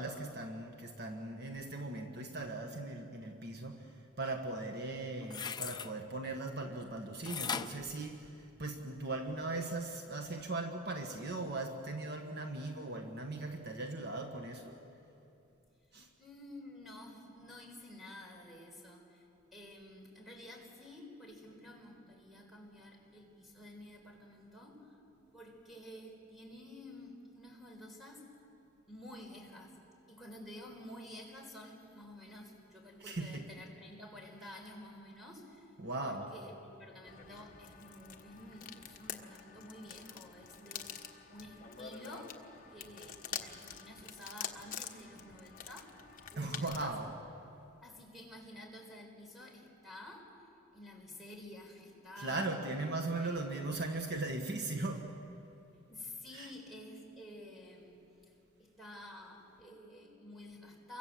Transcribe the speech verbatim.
las que están, que están en este momento instaladas en el, en el piso para poder, eh, para poder poner las, los baldocines. Entonces sí, pues tú alguna vez has, has hecho algo parecido o has tenido algún amigo o alguna amiga que te haya ayudado con eso. Mm, no, no hice nada de eso. Eh, en realidad sí, por ejemplo, me gustaría cambiar el piso de mi departamento porque tiene unas baldosas muy viejas. Y cuando te digo muy viejas son más o menos, yo calculo que deben tener treinta, cuarenta años más o menos. Wow. Porque el departamento es un, es un departamento muy viejo, es de un estilo que en Argentina se usaba antes de los noventa. Wow. Así que imagínate, o sea, el piso está en la miseria, está... Claro, tiene más o menos los mismos años que el edificio. Sí, es, eh, está...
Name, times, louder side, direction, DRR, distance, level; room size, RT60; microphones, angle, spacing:
voice 1, 0.0-14.8 15.9-16.1 33.0-33.4 35.8-36.3 46.4-47.1 52.2-55.4 56.3-56.5, right 2 dB, 55° right, 4 dB, 1.6 m, -39 dB
sound 1, 5.0-5.9 7.2-8.8 9.3-9.4, left 6 dB, 20° left, 0.6 m, -39 dB
voice 2, 16.2-19.2 19.5-24.9 25.3-28.3 28.9-29.8 30.1-35.7 36.0-42.4 42.7-46.0 46.3-47.0 47.8-50.4 50.7-52.5 53.1-53.6 55.7-58.0 58.6-61.0, left 1 dB, ahead, 0 dB, 4.5 m, -51 dB
sound 2, 37.1-46.9, left 8 dB, 40° left, 1.5 m, -47 dB
29.0 x 24.5 x 7.8 m, 2.7 s
head